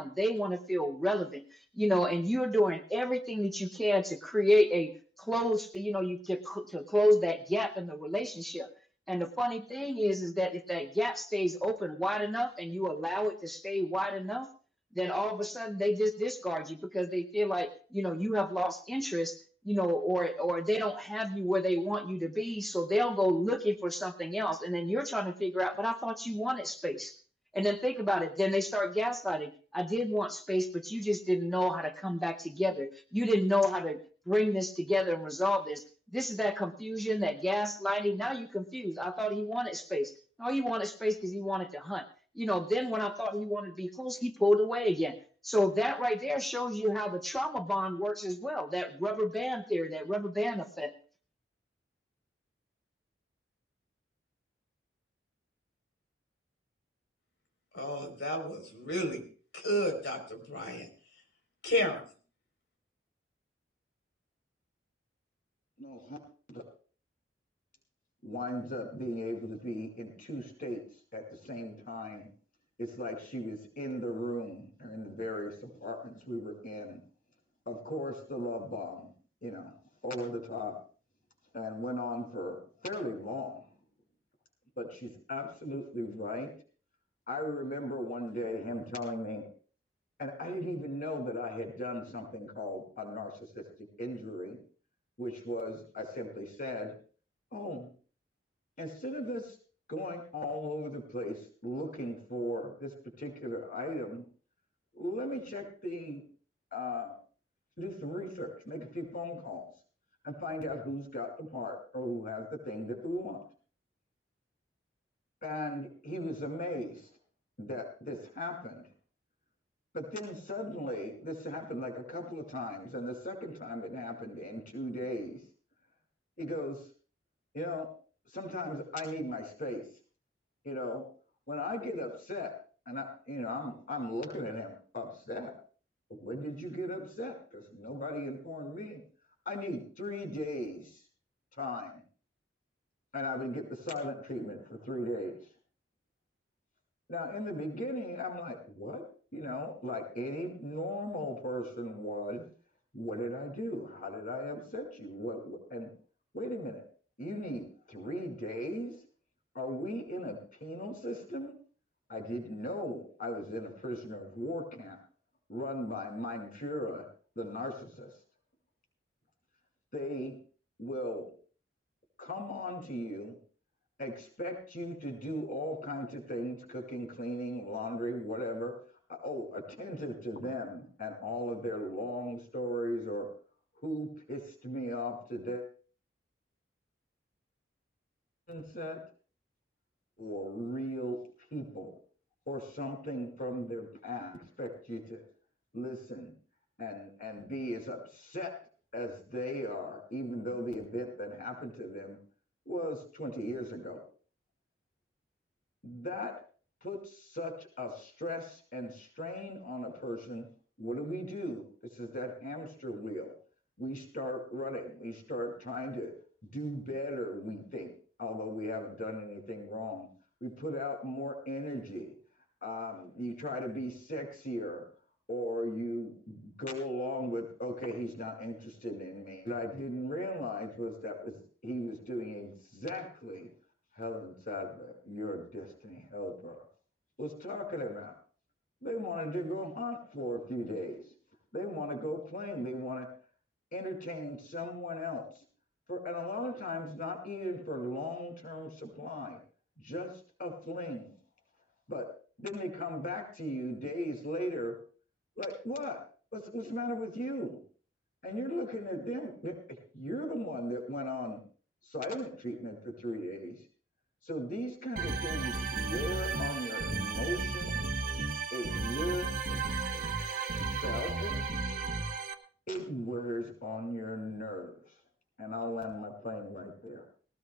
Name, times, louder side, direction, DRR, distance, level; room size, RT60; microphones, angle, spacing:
voice 1, 0.0-1.4 1.8-4.9 5.2-8.7 9.1-14.5 15.0-19.4 19.6-27.1 27.5-34.0 34.3-35.8 36.1-42.1 42.3-45.2 45.4-50.9, equal, ahead, 5 dB, 0.8 m, -30 dB
voice 2, 57.7-59.2 59.5-60.9 61.6-62.0, equal, 85° left, 5 dB, 4.3 m, -32 dB
voice 3, 65.8-66.2 66.5-66.6 68.2-70.8 71.1-72.3 72.8-77.0 77.7-79.1 79.4-79.7 80.0-80.8 81.5-83.7 84.8-86.5 87.3-89.5 90.2-94.6 95.2-96.9 97.5-97.9 98.8-99.6 99.9-102.9 103.2-104.2 104.9-106.2 106.7-107.2 107.8-109.6 110.2-113.4 115.4-117.1 117.6-118.9 119.9-125.4 126.4-126.8 127.5-127.9 128.3-129.9 130.6-131.0 131.5-132.5 132.9-135.5 136.1-139.0 139.5-141.0 141.6-142.0 143.1-145.4 147.1-149.0 149.3-152.4 152.9-155.9 156.3-156.8 157.2-158.9 159.5-161.6 162.1-165.0 165.5-167.1 167.4-168.1 169.9-170.4 170.8-171.3 172.2-173.4 174.0-178.7 179.1-183.3 183.8-185.6 188.5-189.0 190.2-191.2 191.5-191.9 192.5-195.2 195.7-196.3 196.8-198.5 198.9-202.2 202.7-204.0 205.8-206.3 206.8-210.5 210.8-211.6 211.9-213.3 213.8-216.1 216.4-217.9 218.2-220.1 220.4-222.1 222.6-224.8 225.3-233.5 233.9-236.6 237.2-238.1 238.8-241.1 241.5-243.1 243.7-245.2 245.9-249.4 249.8-250.1 250.4-251.1 251.9-252.1 252.4-254.8 255.4-256.0 256.3-257.6 258.2-261.4 261.9-263.6 264.2-267.8 268.5-269.6 270.8-271.3 272.7-274.7 275.4-277.0, left 1 dB, 50° left, 2 dB, 5.7 m, -38 dB
sound 1, 265.0-272.3, right 4 dB, 50° right, 1.4 m, -34 dB
19.5 x 19.0 x 2.4 m, 0.40 s
head